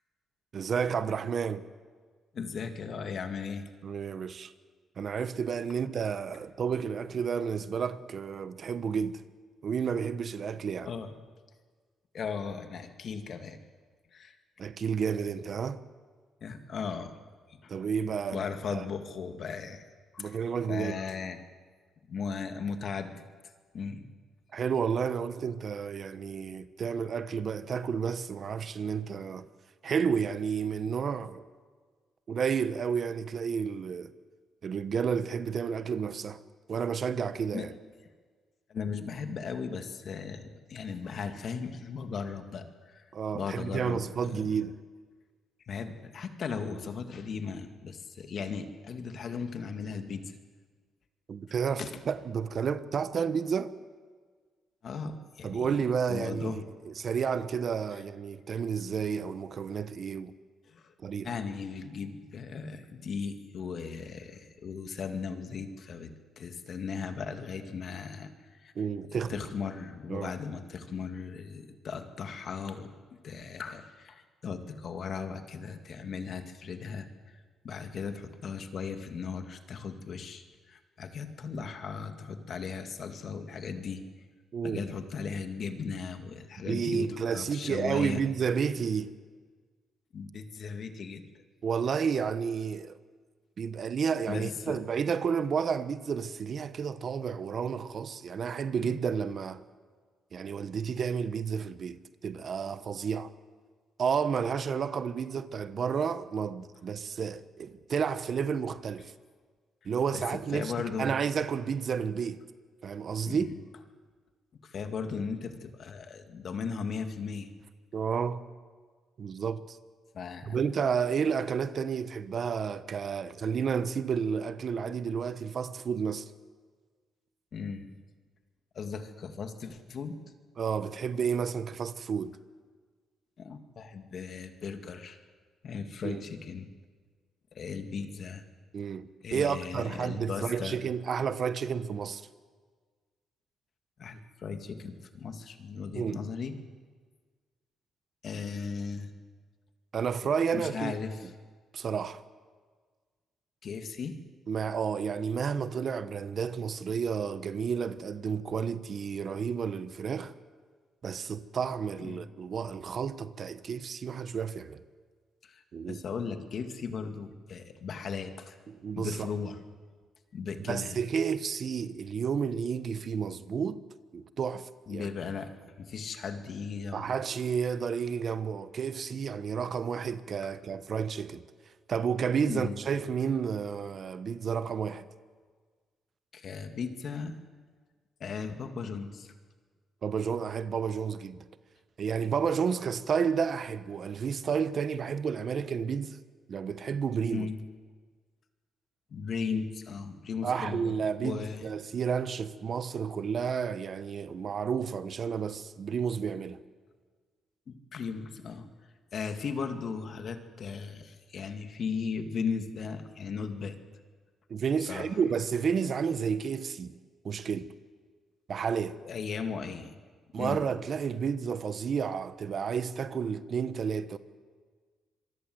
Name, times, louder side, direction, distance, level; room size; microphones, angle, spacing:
voice 1, 0.5-1.6 3.8-4.5 5.0-9.2 9.6-10.9 14.6-15.8 17.7-18.4 18.7-18.8 20.2-21.0 24.5-29.5 29.8-31.4 32.3-34.1 34.6-36.4 36.7-37.7 43.1-44.7 51.3-53.7 55.4-60.3 61.0-61.3 68.7-69.4 70.1-70.3 84.5-84.8 86.6-89.1 91.6-93.0 93.6-99.6 100.3-103.3 104.0-109.1 109.8-110.7 111.0-112.4 112.8-113.5 117.9-118.5 119.2-119.8 120.5-126.3 130.6-132.4 136.0-136.2 138.7-142.3 145.9-146.2 149.9-150.9 151.7-152.2 154.5-160.3 161.0-164.8 165.7-166.0 168.7-169.3 170.7-173.8 174.1-175.1 176.9-181.4 181.9-185.1 190.0-191.5 192.0-196.2 196.5-197.5 200.4-206.6 214.5-216.9 217.2-217.7 218.5-219.0 220.3-224.2, right 6 dB, 50° right, 1.1 m, -31 dB
voice 2, 2.3-3.7 10.8-11.1 12.1-13.6 14.1-14.4 16.4-17.2 17.5-17.7 18.3-19.9 20.1-20.4 20.7-21.4 22.1-23.1 23.7-24.1 37.5-37.7 38.7-44.5 45.6-50.4 51.8-52.0 54.8-55.8 56.1-56.6 57.9-58.0 58.5-58.6 60.7-60.9 61.2-68.7 69.1-72.9 73.2-84.0 84.6-88.2 90.1-91.2 94.3-94.8 98.8-99.0 110.1-110.2 110.5-111.1 113.3-113.5 114.6-117.5 120.1-120.6 127.5-127.9 128.7-130.2 133.4-135.2 135.6-136.7 137.5-138.4 139.2-140.8 144.0-146.6 148.2-149.1 150.5-151.3 153.6-154.2 162.0-162.2 165.4-168.6 169.0-169.6 170.3-171.0 174.9-175.5 175.8-177.1 182.4-182.8 186.3-187.3 188.2-189.3 197.3-197.6 199.1-200.9 201.2-201.7 207.7-208.7 209.1-213.8 214.8-215.1 219.0-220.0 220.3-220.6, left 5 dB, 55° left, 2.2 m, -37 dB
26.0 x 22.5 x 7.9 m
cardioid pair, 90°, 0 cm